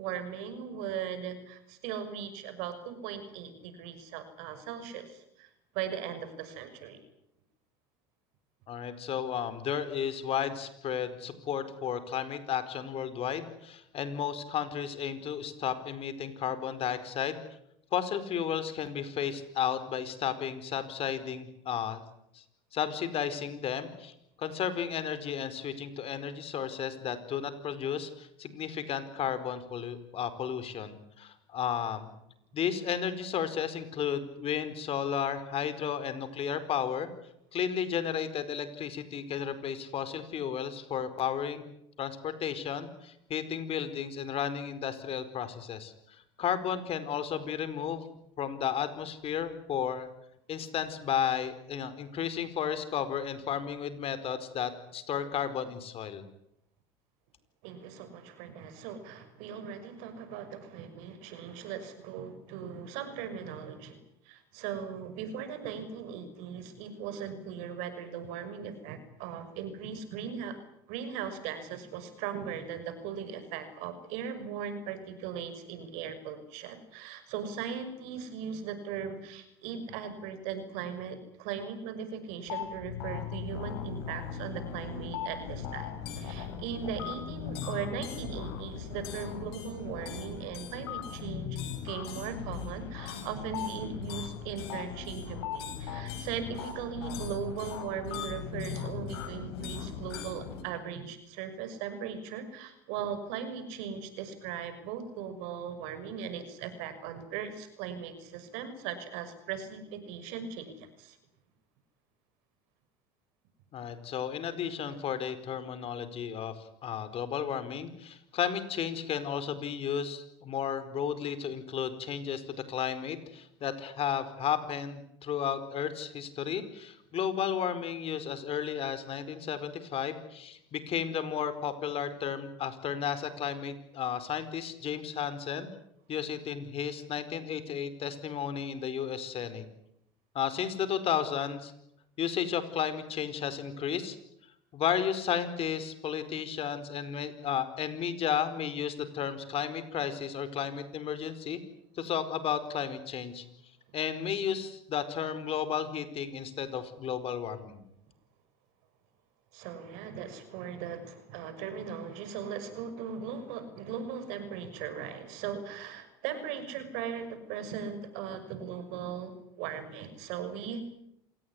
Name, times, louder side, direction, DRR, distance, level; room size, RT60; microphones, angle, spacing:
voice 1, 0.0-7.0 57.6-64.0 64.2-70.6 70.9-111.2 159.5-170.8, right 7 dB, 75° right, 11 dB, 6.2 m, -39 dB
voice 2, 8.7-17.4 17.9-22.0 22.3-22.4 22.7-32.1 32.5-37.1 37.5-41.6 42.0-48.0 48.4-50.1 50.5-56.2 113.7-135.7 136.1-139.7 140.3-141.7 142.2-144.2 144.7-151.6 151.9-153.4 153.9-157.8, left 8 dB, 50° left, 12 dB, 4.6 m, -33 dB
sound 1, 82.5-100.6, left 7 dB, 85° left, 6.8 m, -39 dB
28.0 x 18.5 x 9.9 m, 0.76 s
supercardioid pair, 90°, 13 cm